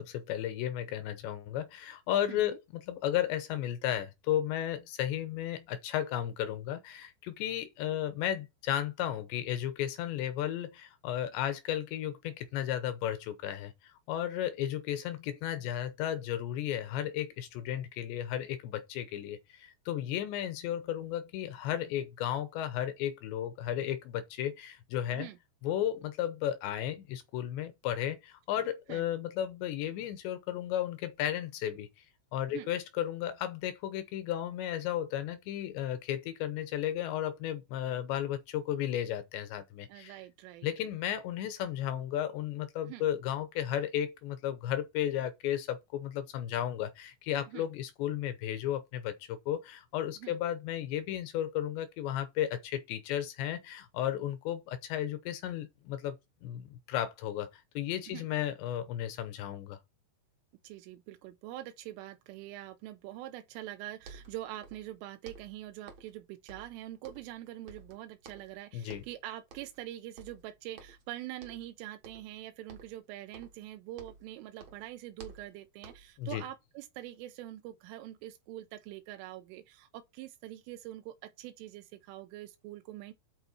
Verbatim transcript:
सबसे पहले ये मैं कहना चाहूँगा और हुँ। मतलब अगर ऐसा मिलता है, तो मैं सही में अच्छा काम करूँगा क्योंकि अ, मैं जानता हूँ कि एजुकेशन लेवल अ, आजकल के युग में कितना ज़्यादा बढ़ चुका है और एजुकेशन कितना ज़्यादा ज़रूरी है हर एक स्टूडेंट के लिए, हर एक बच्चे के लिए। तो ये मैं एन्श्योर करूँगा कि हर एक गाँव का हर एक लोग, हर एक बच्चे जो हैं, हुँ। वो मतलब आएँ स्कूल में, पढ़ें और हुँ। अ, मतलब ये भी एन्श्योर करूँगा उनके पेरेंट्स से भी और हुँ। रिक्वेस्ट करूँगा अब देखोगे कि गाँव में ऐसा होता है ना कि अ, खेती करने चले गए और अपने अ, बाल-बच्चों को भी ले जाते हैं साथ में। अ, राइट, राइट। लेकिन मैं उन्हें समझाऊँगा उन मतलब हुँ। गाँव के हर एक मतलब घर पे जाके सबको मतलब समझाऊँगा कि आप हुँ। लोग स्कूल में भेजो अपने बच्चों को और उसके हुँ। बाद मैं ये भी एन्श्योर करूँगा कि वहाँ पे अच्छे टीचर्स हैं और उनको अच्छा एजुकेशन मतलब उम, प्राप्त होगा। तो ये चीज़ हुँ। मैं अ, उन्हें समझाऊँगा। जी, जी, बिल्कुल, बहुत अच्छी बात कही है आपने, बहुत अच्छा लगा जो आपने जो बातें कहीं और जो आपके जो विचार हैं, उनको भी जानकर मुझे बहुत अच्छा लग रहा है जी। कि आप किस तरीके से जो बच्चे पढ़ना नहीं चाहते हैं या फिर उनके जो पेरेंट्स हैं, वो अपनी मतलब पढ़ाई से दूर कर देते हैं, तो जी। आप किस तरीके से उनको घर उनके स्कूल तक लेकर आओगे और किस तरीके से उनको अच्छी चीज़ें सिखाओगे, स्कूल को मेन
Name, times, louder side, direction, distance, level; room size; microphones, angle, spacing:
voice 1, 0.0-25.3 25.6-32.0 32.3-40.1 40.6-56.2 56.4-59.8 68.7-69.0 76.2-76.4, left 11 dB, 80° left, 2.6 m, -34 dB
voice 2, 39.9-40.9 42.8-43.1 47.5-47.7 50.2-50.4 58.1-58.3 60.6-83.1, right 14 dB, 85° right, 3.2 m, -44 dB
sound 1, 63.7-63.8 64.0-64.9 65.2-66.2 66.5-67.4 67.7-68.6 68.9-69.2 69.5-69.9 70.2-71.1 71.4-71.7 72.0-72.4 72.7-74.3 74.6-76.2, right 4 dB, 70° right, 1.5 m, -52 dB
11.0 x 4.3 x 4.2 m
omnidirectional pair, 5.7 m